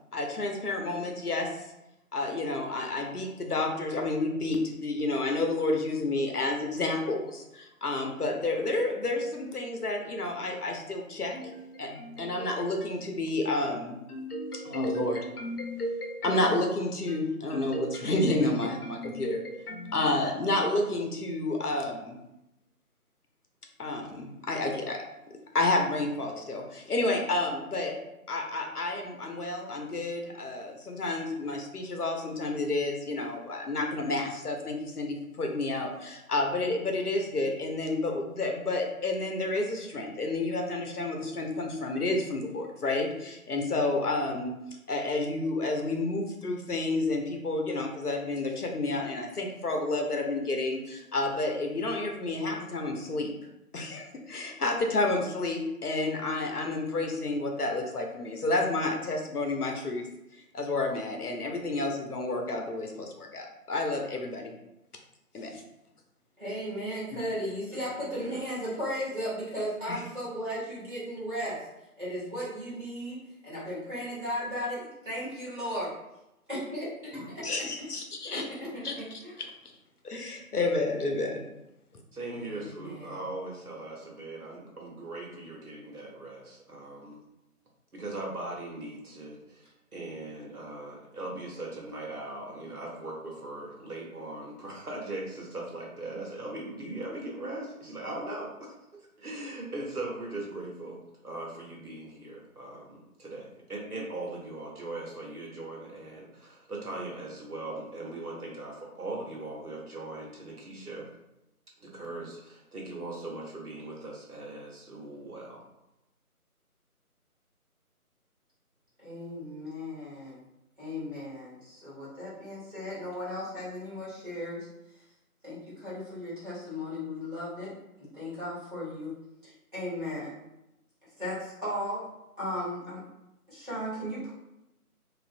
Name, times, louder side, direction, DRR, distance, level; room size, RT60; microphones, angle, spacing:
voice 1, 0.0-1.5 2.1-22.2 23.8-25.0 25.5-27.9 28.3-44.5 44.9-53.3 53.7-60.0 60.5-64.5 65.3-65.6 67.1-67.2 69.9-70.0 77.1-78.4 78.8-78.9 79.4-79.5 80.0-81.4, left 2 dB, 80° left, 2 dB, 0.7 m, -30 dB
voice 2, 66.4-71.7 72.0-73.2 73.4-75.9 76.5-76.9 77.1-77.5 77.8-77.9 78.3-79.3 82.3-83.2 119.0-120.4 120.8-124.7 125.4-129.1 129.4-130.4 131.2-132.1 132.4-133.0 133.5-134.3, equal, 35° right, -9 dB, 1.1 m, -36 dB
voice 3, 68.0-68.4 82.1-87.2 87.9-98.7 99.2-101.0 101.2-111.0 111.8-115.6, right 2 dB, 75° right, -3 dB, 0.9 m, -39 dB
3.1 x 2.4 x 2.6 m, 0.91 s
figure-of-eight pair, 165°, 45 cm